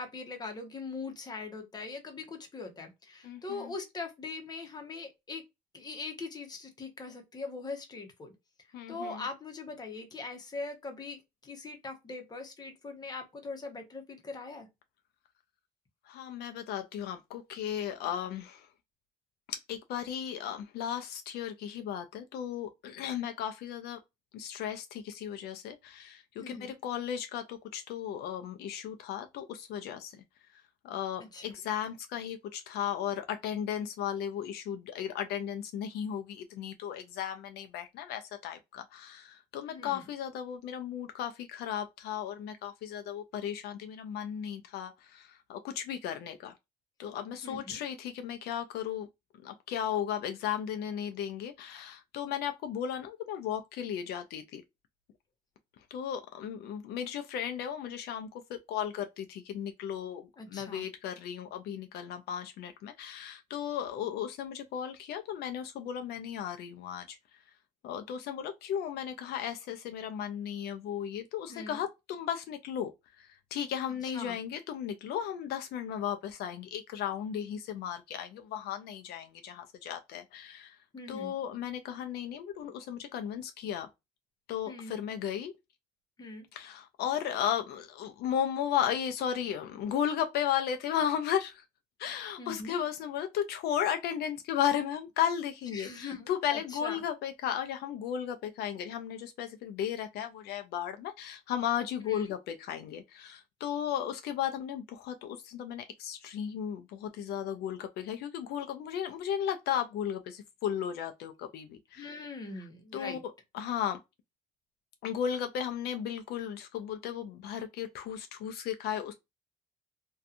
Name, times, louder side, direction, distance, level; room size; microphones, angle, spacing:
voice 1, 0.0-5.4 5.7-8.3 8.9-14.7 26.4-26.8 31.3-31.5 39.7-40.0 47.4-47.8 60.4-60.9 71.5-71.8 74.0-74.4 80.9-81.3 84.7-85.0 86.2-86.5 92.4-92.8 95.7-97.0 102.1-102.2 112.0-113.2, left 3 dB, 25° left, 0.8 m, -41 dB
voice 2, 3.2-3.7 8.7-9.2 16.1-18.7 19.5-24.0 24.3-30.1 30.5-46.5 47.0-49.1 49.4-54.6 55.9-67.2 67.8-72.9 73.2-80.8 81.1-83.9 84.5-85.5 86.5-91.6 92.0-112.3 112.6-112.7 112.9-114.0 115.0-119.1, left 9 dB, 70° left, 0.4 m, -35 dB
2.6 x 2.3 x 2.4 m
cardioid pair, 110°, 17 cm